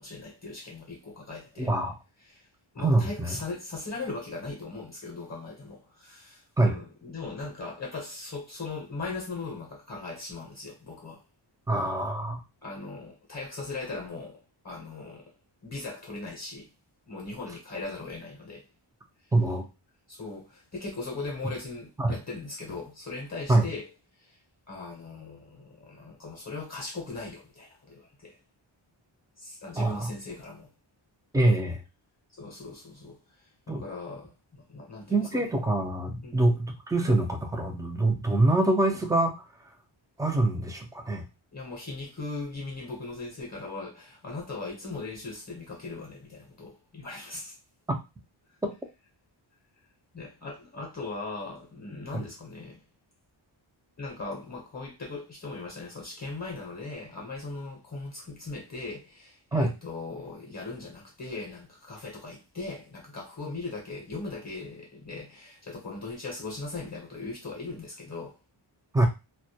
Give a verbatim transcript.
しれないっていう試験もいっこ抱えてて、まあ、退学されさせられるわけがないと思うんですけど、どう考えても。はい、でもなんかやっぱり そ, そのマイナスの部分ばっか考えてしまうんですよ、僕は。ああの退学させられたらもうあのビザ取れないし、もう日本に帰らざるを得ないので、うん、そうで結構そこで猛烈にやってるんですけど、はい、それに対して、はい、あのなんかもうそれは賢くないよみたいなこと言われて、自分の先生からも。ええー、そうそうそうそう。だから先生とか同級生の方から ど, どんなアドバイスがあるんでしょうかね。いやもう皮肉気味に僕の先生からは、あなたはいつも練習室で見かけるわねみたいなことを言われます。あで あ, あとは何ですかね、なんか、まあ、こういった人もいましたね。その試験前なのであんまりその根を詰めてはい、えっと、やるんじゃなくて、なんかカフェとか行ってなんか楽譜を見るだけ読むだけでちょっとこの土日は過ごしなさいみたいなことを言う人はいるんですけど、はい、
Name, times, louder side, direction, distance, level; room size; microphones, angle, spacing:
voice 1, 0.0-1.7 2.3-2.5 2.7-11.2 12.6-15.3 15.6-16.7 17.1-18.6 20.1-23.8 24.2-24.4 24.7-28.4 29.4-30.7 32.3-35.4 36.2-36.4 41.5-47.5 50.1-52.8 54.0-68.4, left 3 dB, 35° left, 0.7 m, -39 dB
voice 2, 1.6-1.9 2.8-3.4 6.6-6.8 11.7-12.4 19.3-19.7 22.0-22.2 23.5-23.7 29.8-30.1 31.3-31.8 33.7-33.8 35.1-39.5 40.2-41.2 47.9-48.0 48.6-48.8 52.1-52.3 59.5-59.7 68.9-69.1, right 2 dB, 10° right, 0.3 m, -25 dB
2.1 x 2.1 x 2.7 m
wide cardioid pair, 150°, 48 cm